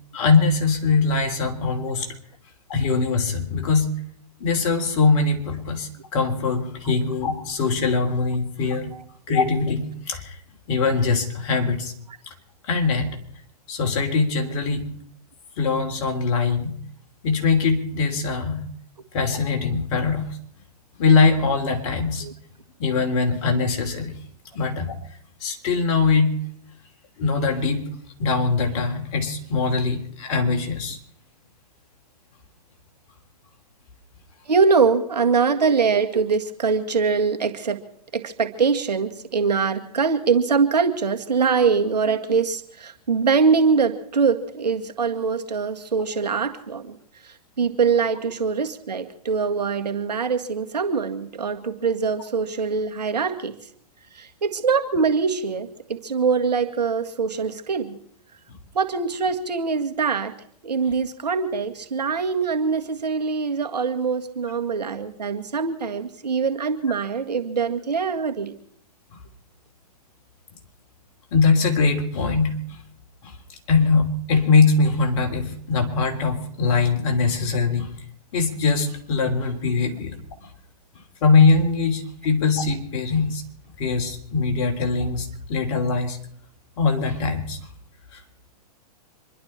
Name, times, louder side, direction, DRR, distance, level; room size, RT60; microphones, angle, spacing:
voice 1, 0.1-2.1 2.7-3.9 4.4-8.9 9.3-10.4 10.7-11.9 12.3-12.4 12.6-13.1 13.7-14.9 15.6-16.8 17.2-18.7 19.1-20.4 21.0-22.3 22.8-24.1 24.5-25.0 25.4-26.3 27.2-27.9 28.2-31.0 58.5-58.6 71.3-72.6 73.2-73.3 73.7-78.0 78.3-80.5 80.9-83.4 83.8-86.2 86.8-87.6 88.1-88.2, left 4 dB, 45° left, 3 dB, 3.3 m, -22 dB
voice 2, 34.5-37.8 38.1-46.9 47.6-53.5 54.2-58.0 58.8-60.3 60.6-68.5, right 5 dB, 85° right, 6 dB, 1.9 m, -23 dB
26.5 x 12.0 x 4.4 m, 0.63 s
hypercardioid pair, 130°, 20 cm